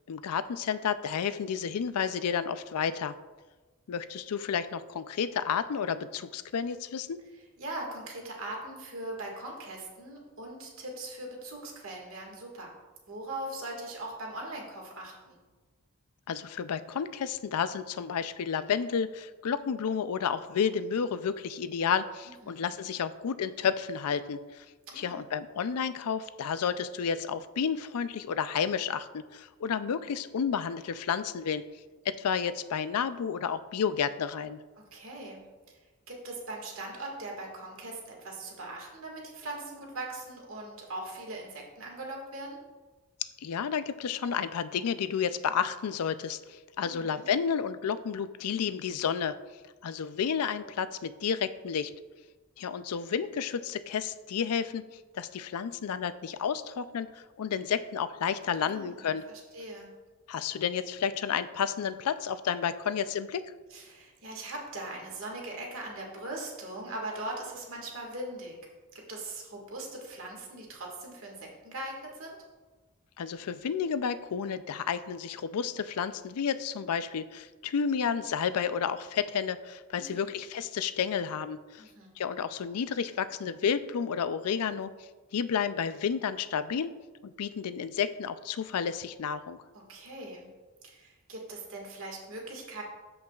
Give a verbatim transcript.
Im Gartencenter, da helfen diese Hinweise dir dann oft weiter. Möchtest du vielleicht noch konkrete Arten oder Bezugsquellen jetzt wissen? Ja, konkrete Arten für Balkonkästen und Tipps für Bezugsquellen wären super. Worauf sollte ich auch beim Online-Kauf achten? Also für Balkonkästen, da sind zum Beispiel Lavendel, Glockenblume oder auch wilde Möhre wirklich ideal und Mhm. lassen sich auch gut in Töpfen halten. Tja, Ah, und beim Online-Kauf, da solltest du jetzt auf bienenfreundlich oder heimisch achten oder möglichst unbehandelte Pflanzen wählen, etwa jetzt bei Nabu oder auch Biogärtnereien. okay. Gibt es beim Standort der Balkonkästen etwas zu beachten, damit die Pflanzen gut wachsen und auch viele Insekten angelockt werden? Ja, da gibt es schon ein paar Dinge, die du jetzt beachten solltest. Also Mhm. Lavendel und Glockenblume, die lieben die Sonne. Also wähle einen Platz mit direktem Licht. Ja, und so windgeschützte Kästen, die helfen, dass die Pflanzen dann halt nicht austrocknen und Insekten auch leichter landen Ah, können. verstehe. Hast du denn jetzt vielleicht schon einen passenden Platz auf deinem Balkon jetzt im Blick? Ja, ich habe da eine sonnige Ecke an der Brüstung, aber dort ist es manchmal windig. Gibt es robuste Pflanzen, die trotzdem für Insekten geeignet sind? Also für windige Balkone, da eignen sich robuste Pflanzen wie jetzt zum Beispiel Thymian, Salbei oder auch Fetthenne, weil sie wirklich Hm. feste Stängel haben. Mhm. Ja, und auch so niedrig wachsende Wildblumen oder Oregano, die bleiben bei Wind dann stabil und bieten den Insekten auch zuverlässig Nahrung. Okay. Gibt es denn vielleicht Möglichkeiten,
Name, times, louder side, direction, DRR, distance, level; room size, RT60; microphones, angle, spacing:
voice 1, 0.1-3.1 3.9-7.2 16.3-24.7 24.9-31.6 32.1-34.6 43.4-49.4 49.8-51.9 52.6-54.9 55.1-59.2 60.3-63.4 73.2-81.8 82.2-84.9 85.3-86.9 87.2-89.6, left 7 dB, 85° left, 13 dB, 0.4 m, -31 dB
voice 2, 7.6-12.7 13.1-15.4 22.4-22.6 24.9-25.3 34.9-35.4 36.1-42.6 46.8-47.3 58.5-59.9 63.7-68.5 69.1-72.4 79.9-80.3 81.8-82.1 89.9-90.5 90.8-92.8, right 2 dB, 65° right, 0 dB, 1.8 m, -40 dB
14.0 x 5.3 x 2.4 m, 1.3 s
head